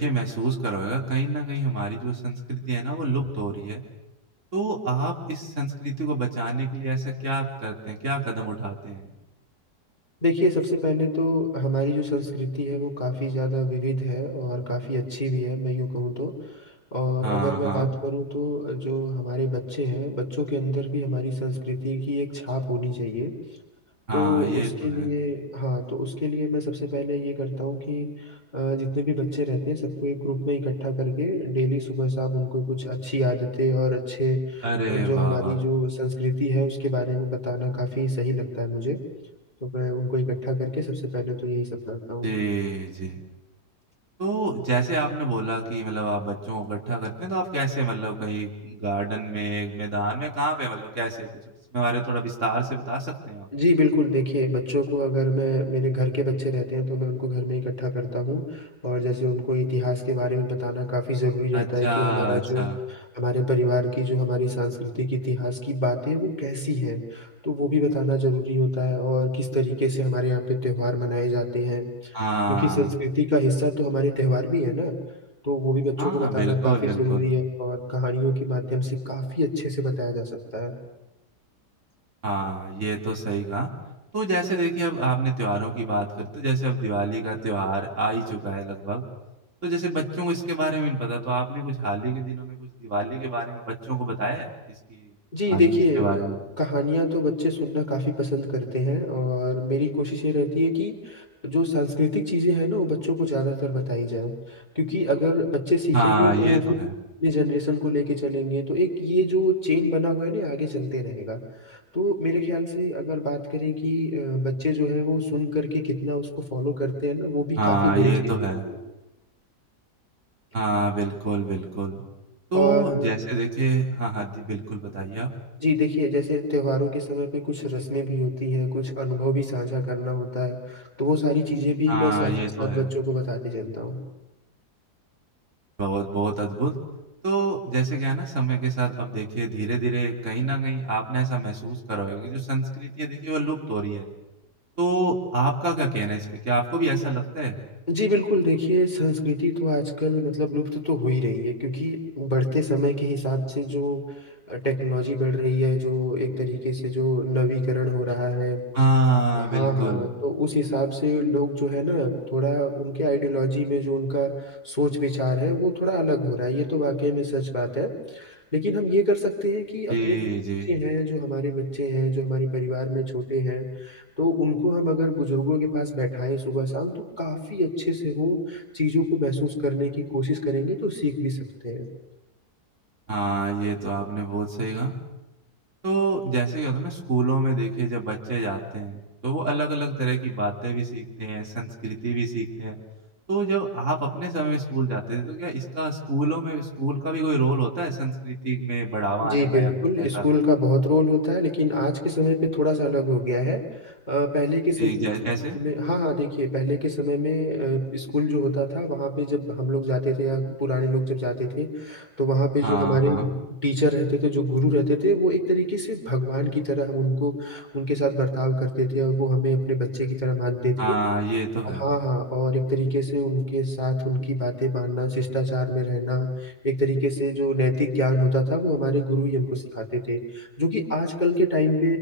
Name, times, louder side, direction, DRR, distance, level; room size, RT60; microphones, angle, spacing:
voice 1, 0.0-3.8 4.5-9.1 17.2-17.9 24.1-25.1 34.6-35.6 42.2-43.2 44.2-51.3 51.7-53.5 61.5-62.8 72.1-72.9 76.0-77.3 82.2-83.7 84.1-89.0 89.6-94.5 94.9-95.1 95.5-96.4 105.9-106.9 117.6-118.7 120.5-122.0 122.5-125.3 131.9-132.9 135.8-136.8 137.2-144.1 144.8-147.6 158.7-160.1 169.9-170.7 183.1-184.9 185.8-192.8 193.3-199.7 200.0-200.3 204.8-205.6 212.6-213.3 220.8-221.9, right 2 dB, 45° right, 0 dB, 3.7 m, -26 dB
voice 2, 10.2-16.3 16.9-23.4 24.1-39.0 39.6-42.3 53.5-71.9 72.5-74.9 75.4-80.7 95.3-106.6 107.2-111.4 111.7-118.3 118.6-118.8 122.5-123.1 125.6-132.3 132.6-134.0 147.9-158.6 159.4-170.1 170.6-181.4 181.6-181.9 199.2-204.9 205.2-213.3 213.6-220.9 221.6-232.0, left 1 dB, 25° left, 1 dB, 3.3 m, -25 dB
26.5 x 26.5 x 6.6 m, 0.97 s
omnidirectional pair, 1.8 m